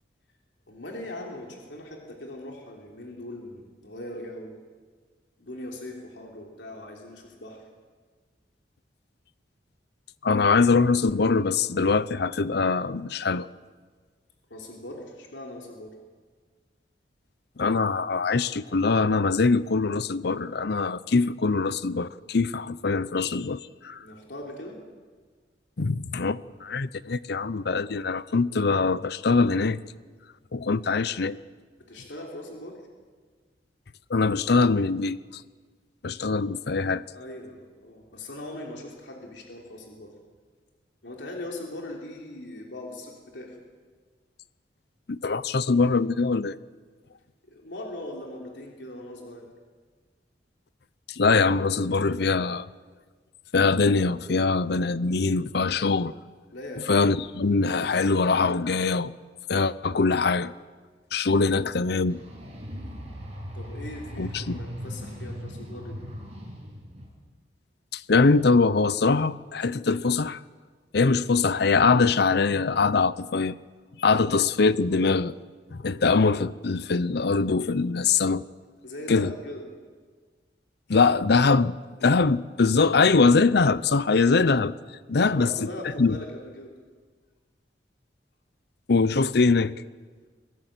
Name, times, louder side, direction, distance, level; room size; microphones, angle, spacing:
voice 1, 0.7-4.5 5.4-7.6 14.5-15.9 24.0-24.8 31.9-32.8 37.1-40.1 41.0-43.6 47.5-49.5 56.5-56.9 63.5-66.0 78.8-79.6 85.2-86.7, left 1 dB, 85° left, 3.4 m, -40 dB
voice 2, 10.2-13.5 17.6-24.0 25.8-29.8 30.5-31.4 34.1-35.2 36.0-37.0 45.1-46.5 51.2-52.7 53.5-56.1 56.9-59.1 59.5-60.5 61.1-62.2 64.2-64.6 67.9-70.4 70.9-73.6 74.0-75.4 75.7-78.4 79.1-79.3 80.9-84.7 85.1-85.5 86.0-86.2 88.9-89.7, left 4 dB, 65° left, 0.7 m, -23 dB
sound 1, 62.0-67.1, equal, 40° right, 6.4 m, -38 dB
23.5 x 16.0 x 7.6 m
head